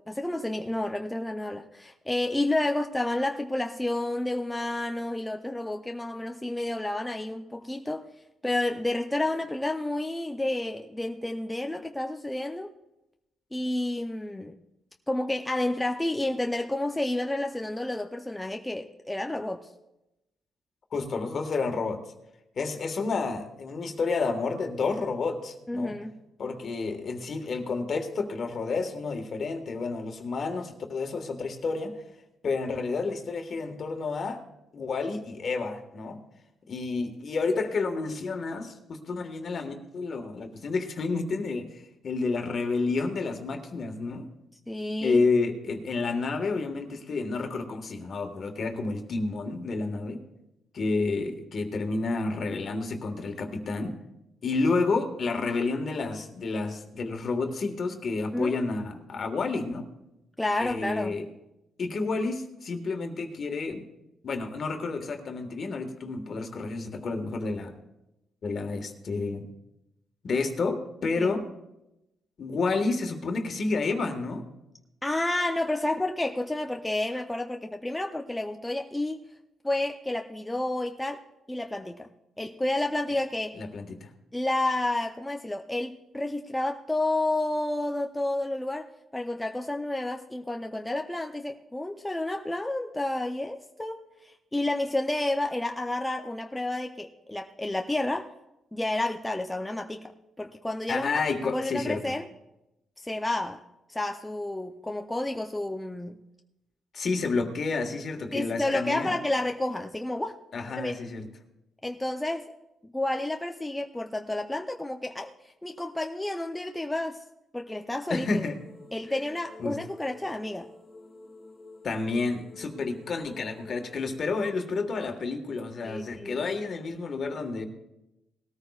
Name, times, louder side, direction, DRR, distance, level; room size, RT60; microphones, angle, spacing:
voice 1, 0.1-8.1 8.4-12.7 13.5-14.5 15.1-19.7 25.7-26.1 44.7-45.2 58.3-58.5 60.4-61.2 71.2-71.3 75.0-79.2 79.6-81.2 81.5-82.1 82.4-83.6 84.3-88.9 89.1-98.3 98.7-100.0 100.4-101.1 101.4-102.3 103.0-103.6 103.9-106.2 108.3-110.4 110.8-111.0 111.8-112.5 112.9-115.3 115.6-117.2 117.5-118.4 118.9-120.7 125.8-126.5, left 1 dB, 10° left, 3 dB, 0.6 m, -30 dB
voice 2, 20.9-22.0 22.6-25.9 26.4-32.0 32.4-34.4 34.7-36.2 36.7-44.3 45.0-50.2 50.7-54.0 54.4-59.8 60.6-61.2 61.8-63.8 64.2-67.7 68.4-69.5 70.2-71.4 72.4-74.4 83.5-84.1 100.9-102.0 106.9-109.2 110.5-111.2 118.1-118.6 119.6-119.8 121.8-127.6, left 3 dB, 50° left, 5 dB, 1.6 m, -30 dB
Drone Normal, 118.4-124.0, left 2 dB, 25° left, 2.4 m, -50 dB
20.0 x 13.5 x 2.4 m, 0.92 s
cardioid pair, 90°, 0 cm